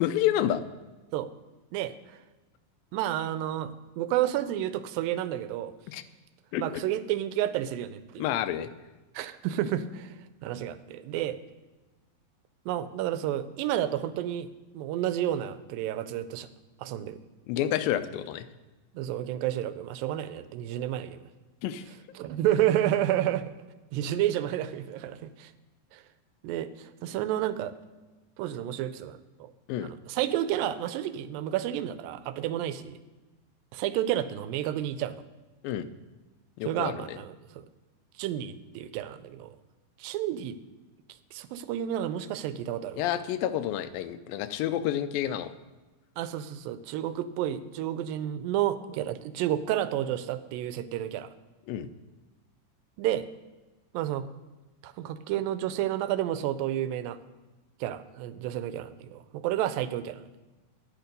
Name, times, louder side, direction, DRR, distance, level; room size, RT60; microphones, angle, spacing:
voice 1, 0.0-0.6 5.9-6.0 6.5-6.8 8.2-8.7 17.5-18.5 21.6-21.9 29.7-29.9 35.6-35.9 36.6-37.2 43.0-45.5 51.7-51.9, left 11 dB, 90° left, 12 dB, 2.4 m, -29 dB
voice 2, 2.9-3.7 4.0-5.7 6.6-8.3 9.2-10.2 10.4-11.4 12.7-14.5 14.7-16.5 16.8-17.2 18.9-21.2 22.2-23.5 23.9-25.5 25.9-26.0 26.4-27.7 28.4-29.5 29.8-33.0 33.7-35.2 36.7-37.7 38.2-39.5 40.0-40.6 41.3-43.0 46.2-51.3 53.0-53.3 53.9-54.3 54.8-57.2 57.8-60.2, right 12 dB, 90° right, 13 dB, 2.3 m, -30 dB
11.0 x 8.9 x 5.2 m, 1.2 s
omnidirectional pair, 4.0 m